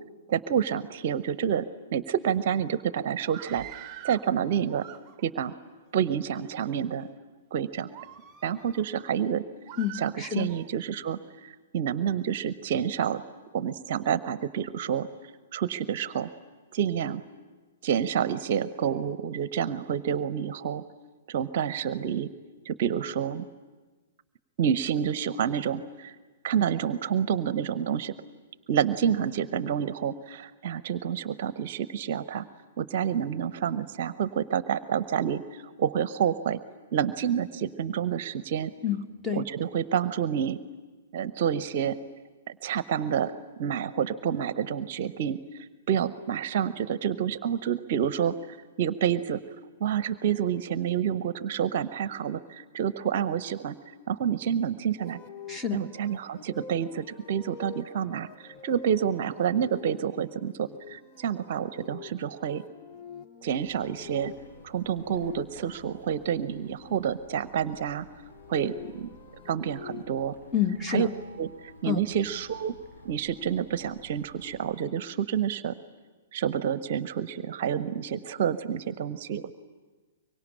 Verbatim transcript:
在布上贴，我觉得这个每次搬家你都可以把它收起来，再放到另一个地方，不影响墙面的规整。然后就是还有一个小的建议，就是说你能不能就是减少，我们想办法，就比如说出去的时候尽量减少一些购物，我觉得这样会对我们以后这种断舍离，就比如说女性就喜欢那种看到一种冲动的那种东西，冷静上几分钟以后，哎呀，这个东西我到底需不需要它？我家里能不能放得下？会不会到家到家里我会后悔？冷静的几分钟的时间，嗯，对，我觉得会帮助你呃做一些恰当的买或者不买的这种决定，不要马上觉得这个东西哦，这比如说一个杯子，哇，这个杯子我以前没有用过，这个手感太好了，这个图案我喜欢，然后你先冷静下来。是的，我家里好几个杯子，这个杯子我到底放哪？这个杯子我买回来，那个杯子我会怎么做？这样的话，我觉得是不是会减少一些冲动购物的次数，会对你以后的家搬家会方便很多。嗯，还有你那些书，嗯、你是真的不想捐出去啊？我觉得书真的是舍不得捐出去，还有你那些册子那些东西。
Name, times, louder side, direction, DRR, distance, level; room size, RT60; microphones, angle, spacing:
voice 1, 0.3-1.6 1.9-3.7 4.0-4.9 5.2-5.5 5.9-7.1 7.5-7.9 8.4-9.4 9.9-13.2 13.5-15.1 15.5-16.3 16.7-17.2 17.8-20.8 21.3-22.3 22.6-23.5 24.6-26.1 26.4-28.1 28.7-32.4 32.8-36.6 36.9-38.7 39.3-40.6 41.1-42.0 42.5-43.3 43.6-49.4 49.8-53.8 54.1-55.2 55.7-62.6 63.4-64.3 64.6-68.1 68.5-69.1 69.5-70.3 70.9-71.1 71.4-71.5 71.8-72.8 73.0-75.7 76.3-79.5, right 8 dB, 45° right, 15 dB, 0.8 m, -28 dB
Screaming, 3.2-4.3 4.7-5.4 6.1-6.7 7.2-7.4 7.9-8.9 9.7-10.7, right 13 dB, 25° right, 1.0 m, -45 dB
voice 2, 9.8-10.5 38.8-39.5 55.5-55.9 70.5-71.1 71.8-72.1, left 8 dB, 10° left, 5 dB, 1.6 m, -29 dB
sound 1, 55.0-67.0 68.1-70.3, left 7 dB, 30° left, 1.0 m, -46 dB
sound 2, 63.5-74.6, left 1 dB, 65° left, 7.1 m, -53 dB
24.0 x 24.0 x 10.0 m, 1.3 s
figure-of-eight pair, 115°, 0 cm